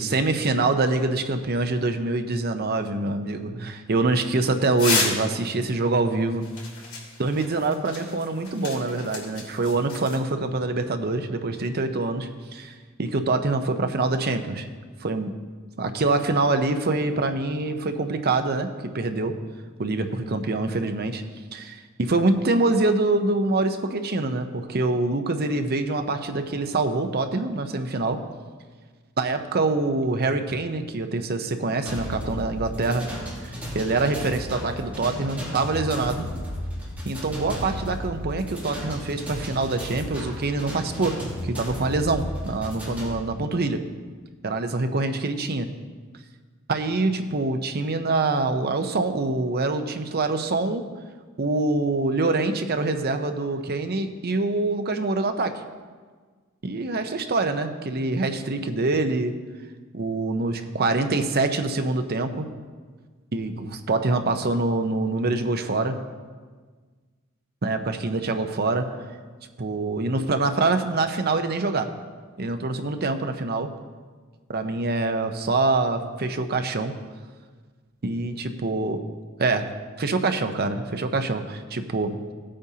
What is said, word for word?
Semifinal da Liga dos Campeões de dois mil e dezenove, meu amigo. Eu não esqueço até hoje, eu assisti esse jogo ao vivo. dois mil e dezenove pra mim foi um ano muito bom, na verdade, né? Que foi o ano que o Flamengo foi campeão da Libertadores, depois de trinta e oito anos, e que o Tottenham foi pra final da Champions. Foi aquela final ali foi, pra mim, foi complicada, né? Que perdeu, o Liverpool foi campeão, infelizmente. E foi muito teimosia do, do Maurício Pochettino, né? Porque o Lucas, ele veio de uma partida que ele salvou o Tottenham na semifinal. Na época, o Harry Kane, né, que eu tenho certeza que você conhece, né, o capitão da Inglaterra, ele era referência do ataque do Tottenham, estava lesionado. Então, boa parte da campanha que o Tottenham fez para a final da Champions, o Kane não participou, porque estava com uma lesão na, no, na panturrilha. Era uma lesão recorrente que ele tinha. Aí, tipo, o time na, o, o, som, o, era o time titular era o Son, o Llorente, que era o reserva do Kane, e o Lucas Moura no ataque. E o resto é história, né? Aquele hat-trick dele o, nos quarenta e sete do segundo tempo. E o Tottenham passou no, no número de gols fora. Na época acho que ainda tinha gol fora. Tipo, e no, na, na final ele nem jogava. Ele entrou no segundo tempo na final. Pra mim é só fechou o caixão. E tipo... É, fechou o caixão, cara. Fechou o caixão. Tipo...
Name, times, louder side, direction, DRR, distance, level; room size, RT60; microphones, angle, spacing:
voice 1, 0.0-6.5 7.2-14.7 15.0-15.3 15.8-19.4 19.8-28.2 29.2-36.3 37.1-41.2 41.4-43.8 44.4-45.7 46.7-50.8 51.4-55.6 56.6-59.4 59.9-62.5 63.3-66.0 67.6-69.0 69.6-72.0 72.4-73.7 74.5-76.9 78.0-78.3 78.6-79.0 79.4-82.3, right 3 dB, 45° right, 7 dB, 0.7 m, -25 dB
sound 1, 4.8-5.3 6.4-10.2, left 4 dB, 80° left, 3.4 m, -31 dB
sound 2, 31.9-43.2, equal, 5° right, 2.6 m, -34 dB
17.0 x 8.6 x 2.8 m, 1.5 s
head